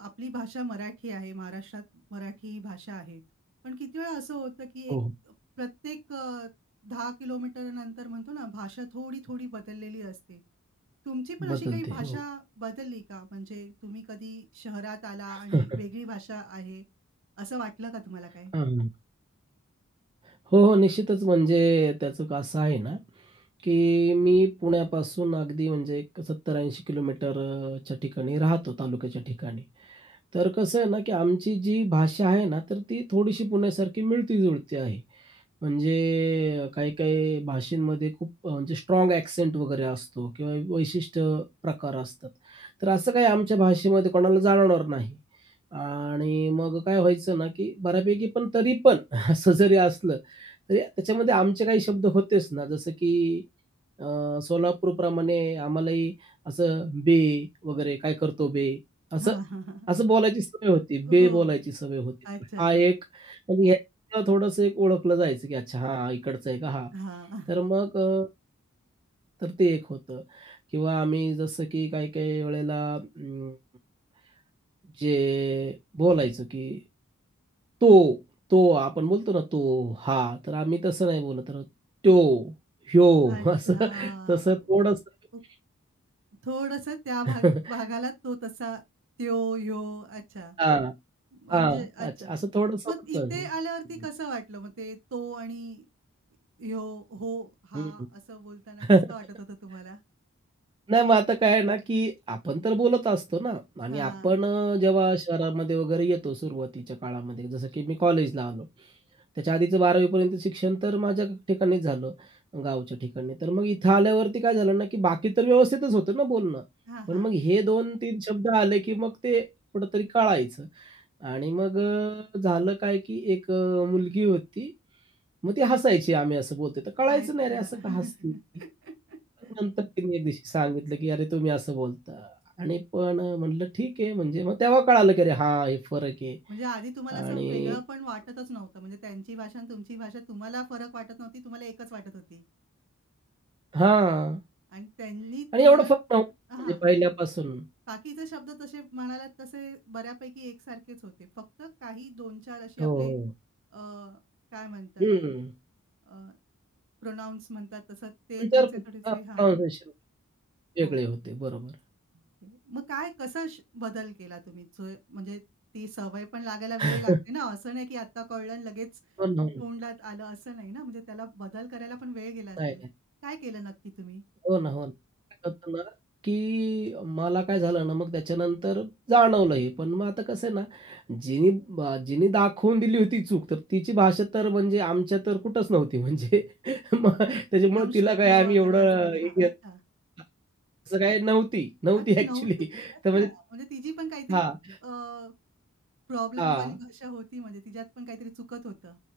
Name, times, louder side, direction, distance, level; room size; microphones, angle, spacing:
voice 1, 0.0-1.8 2.1-3.2 3.6-5.0 5.3-6.5 6.8-10.4 11.1-16.8 17.4-18.5 59.2-59.9 61.1-61.5 62.2-62.8 66.9-67.6 83.3-84.6 86.4-88.8 89.2-90.6 91.4-92.5 92.9-95.8 96.6-99.2 99.5-100.0 103.9-104.4 116.9-117.3 127.1-129.5 136.5-142.4 144.7-145.9 146.5-147.0 147.9-151.3 151.6-153.1 153.7-154.2 154.5-155.1 156.1-156.4 157.0-159.5 160.8-161.0 161.2-161.4 162.4-165.4 165.7-168.9 169.6-172.8 173.2-174.2 187.7-189.8 192.0-192.5 193.1-194.4 194.8-195.3 196.1-199.0, right 3 dB, 60° right, 0.6 m, -37 dB
voice 2, 11.4-12.2 15.3-15.8 18.5-18.9 20.5-23.0 23.6-42.1 42.4-45.2 45.7-53.4 54.0-58.8 59.1-59.4 59.9-62.2 62.6-63.8 64.1-66.9 67.5-68.3 69.4-73.6 75.0-76.8 77.8-78.2 78.5-81.7 82.0-82.5 82.8-85.0 87.4-87.8 90.6-90.9 91.5-92.8 93.1-93.4 97.7-97.9 98.8-99.1 100.9-109.0 109.4-112.3 112.5-116.6 117.1-119.5 119.7-124.7 125.4-128.3 129.6-136.4 137.1-137.8 143.7-144.4 145.5-146.2 146.6-147.6 152.8-153.3 155.0-155.5 158.4-158.7 159.0-159.8 160.8-161.7 166.8-167.2 169.2-169.6 172.6-172.7 174.4-174.9 175.4-175.9 176.2-189.5 190.9-193.3 194.3-194.6 196.4-196.7, right 3 dB, 20° right, 0.3 m, -24 dB
6.2 x 2.3 x 2.8 m
head